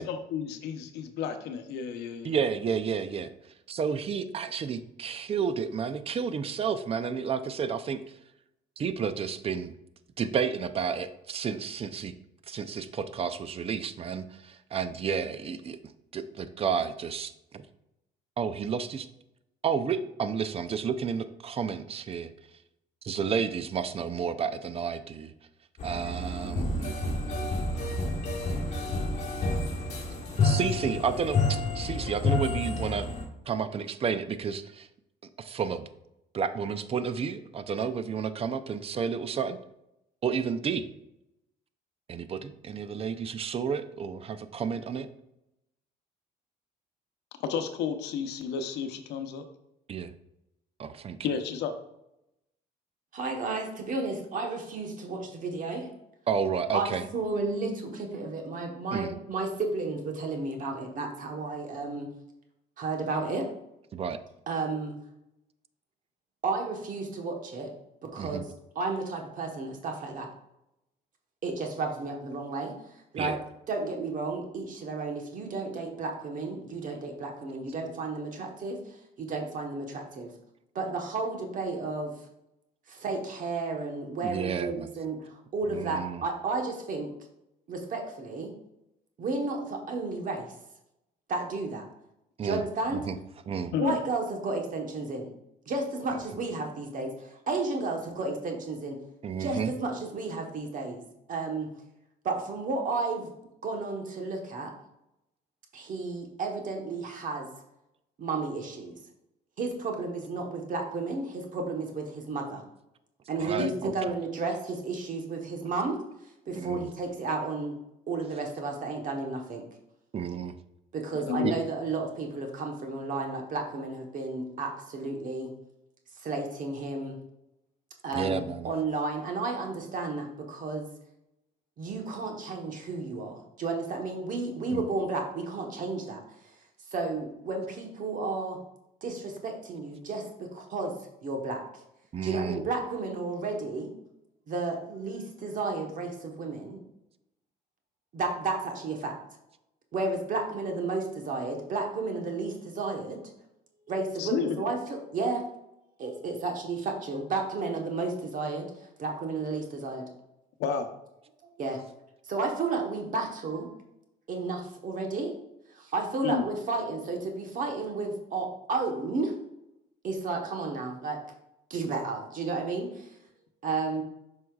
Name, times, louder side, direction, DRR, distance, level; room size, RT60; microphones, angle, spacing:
voice 1, 0.0-2.4 47.4-49.4 51.2-51.7 93.7-94.0 113.6-113.7 121.1-121.6 154.2-154.7 160.6-160.9 166.2-166.4, left 7 dB, 80° left, 7 dB, 0.8 m, -31 dB
voice 2, 2.2-3.3 3.7-8.0 8.8-9.7 10.2-12.1 12.5-15.8 16.1-17.6 18.4-19.1 19.6-22.3 23.0-25.3 25.8-27.0 30.4-33.1 33.5-34.9 35.4-35.9 36.3-39.6 40.2-40.9 42.1-45.1 49.9-50.1 50.8-51.2 56.3-57.0 58.9-59.1 63.9-64.2 68.2-68.5 73.2-73.4 84.2-84.9 85.7-86.2 92.4-92.6 93.1-93.2 93.5-93.7 99.2-99.7 113.4-113.9 116.5-116.9 120.1-120.6 121.4-121.5 128.1-128.7 134.7-134.8 142.1-142.6, right 6 dB, 35° right, 12 dB, 0.5 m, -31 dB
sound 1, 25.8-33.2, left 2 dB, 40° left, 1.4 m, -29 dB
voice 3, 53.1-55.9 56.7-62.1 62.8-63.5 64.5-64.9 66.4-67.7 68.0-68.5 68.7-70.3 71.4-72.7 73.1-73.4 73.7-80.3 80.7-82.1 82.9-87.1 87.7-88.5 89.2-90.5 91.3-91.8 92.4-93.1 93.7-95.3 95.7-99.0 99.4-101.0 101.3-101.7 102.2-103.3 103.6-104.7 105.7-107.5 108.2-109.0 109.6-112.6 113.3-116.0 116.5-117.8 118.1-119.6 120.9-125.5 126.2-127.2 128.0-130.9 131.8-136.5 136.9-138.6 139.0-140.9 141.2-141.6 142.2-143.9 144.5-146.8 148.1-149.1 149.9-153.2 153.9-155.4 156.0-160.1 161.6-161.8 162.2-163.7 164.3-165.3 165.7-169.3 170.0-171.2 171.7-173.1 173.6-174.0, right 3 dB, 50° right, 3 dB, 1.2 m, -32 dB
7.7 x 5.6 x 2.4 m, 0.85 s
cardioid pair, 110°, 17 cm